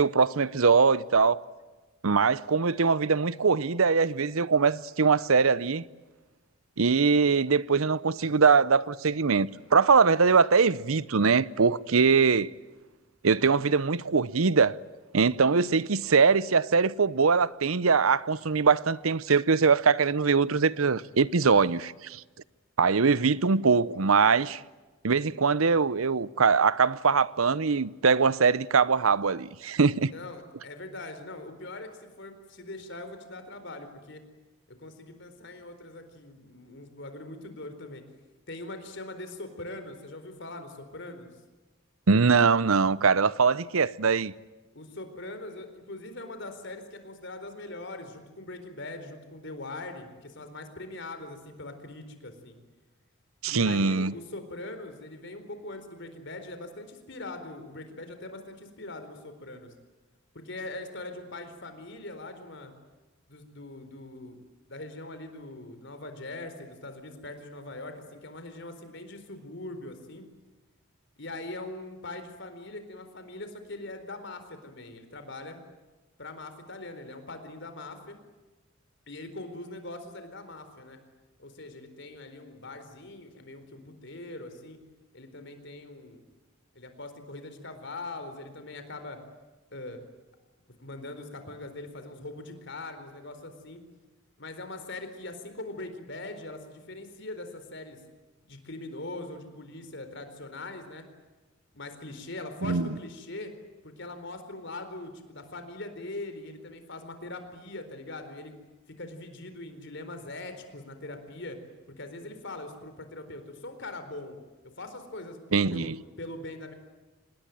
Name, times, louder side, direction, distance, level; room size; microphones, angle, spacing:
voice 1, 0.0-1.4 2.0-5.8 6.8-12.5 13.2-14.8 15.1-22.2 22.8-24.6 25.0-30.1 42.1-44.3 53.4-54.1 102.6-102.9 115.5-115.9, right 5 dB, 90° right, 0.8 m, -22 dB
voice 2, 30.1-34.2 34.7-38.0 38.5-41.3 44.7-52.6 53.5-59.7 60.3-62.7 63.3-64.4 64.7-70.3 71.2-75.6 76.2-78.2 79.1-81.0 81.4-84.8 85.1-86.2 86.7-89.2 89.7-90.0 90.8-93.8 94.4-98.0 98.5-101.1 101.7-103.5 103.8-108.6 108.9-111.6 112.0-114.4 114.8-116.7, left 2 dB, 60° left, 4.3 m, -41 dB
26.5 x 20.5 x 9.2 m
head